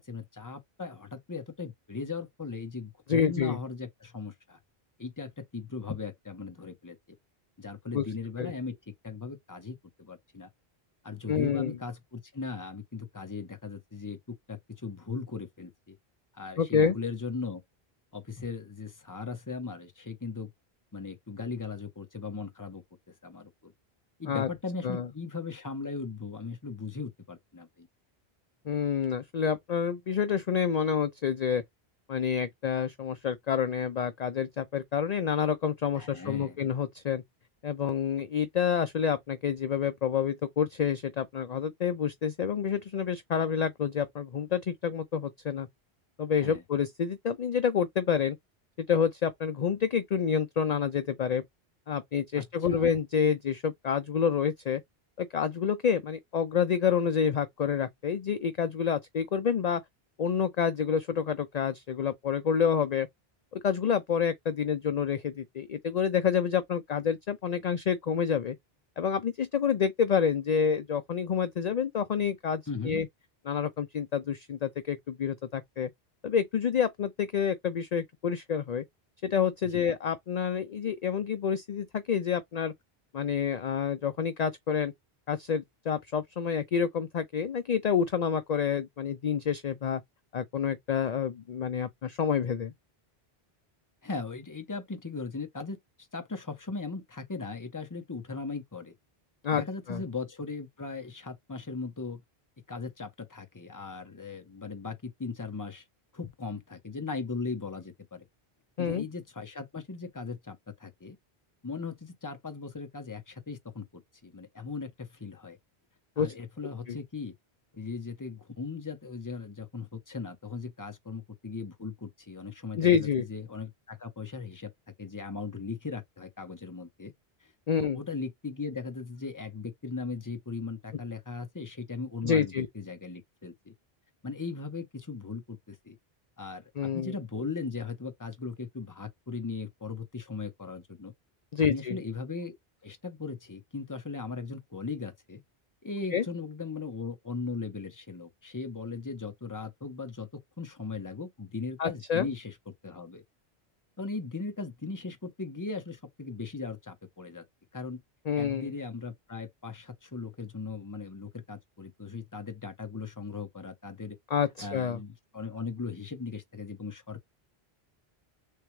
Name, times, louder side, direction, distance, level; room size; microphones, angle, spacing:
voice 1, 0.0-4.6 5.0-7.0 7.6-8.7 9.0-10.5 11.0-16.0 16.3-17.6 18.1-20.5 20.9-22.8 23.2-23.7 24.2-27.9 35.9-36.6 46.4-46.6 52.4-52.5 52.7-52.9 72.7-73.0 79.7-79.9 94.0-95.8 96.1-98.9 99.5-102.2 102.7-105.8 106.1-108.2 108.8-111.2 111.6-115.6 116.2-117.3 117.7-124.7 125.0-127.1 127.8-133.7 134.2-136.0 136.4-141.1 141.6-142.5 142.8-145.4 145.8-153.2 154.0-157.4 157.7-158.0 158.3-164.2 164.6-167.2, left 4 dB, 20° left, 0.9 m, -38 dB
voice 2, 3.1-3.6 7.9-8.0 8.4-8.5 11.3-11.8 16.6-17.0 24.3-24.5 24.8-25.1 28.7-31.6 32.1-37.2 37.6-45.7 46.2-48.4 48.8-51.4 51.9-54.8 55.2-59.8 60.2-63.1 63.5-68.6 69.0-73.1 73.5-75.9 76.2-78.8 79.2-82.7 83.1-84.9 85.3-90.0 90.3-92.7 99.4-99.6 99.9-100.0 108.8-109.0 116.2-116.3 116.9-117.0 122.8-123.2 127.7-128.0 132.2-132.7 136.8-137.1 141.5-142.0 146.1-146.2 151.8-152.3 158.3-158.7 164.3-165.0, left 7 dB, 50° left, 0.6 m, -28 dB
6.5 x 2.2 x 3.1 m
omnidirectional pair, 1.1 m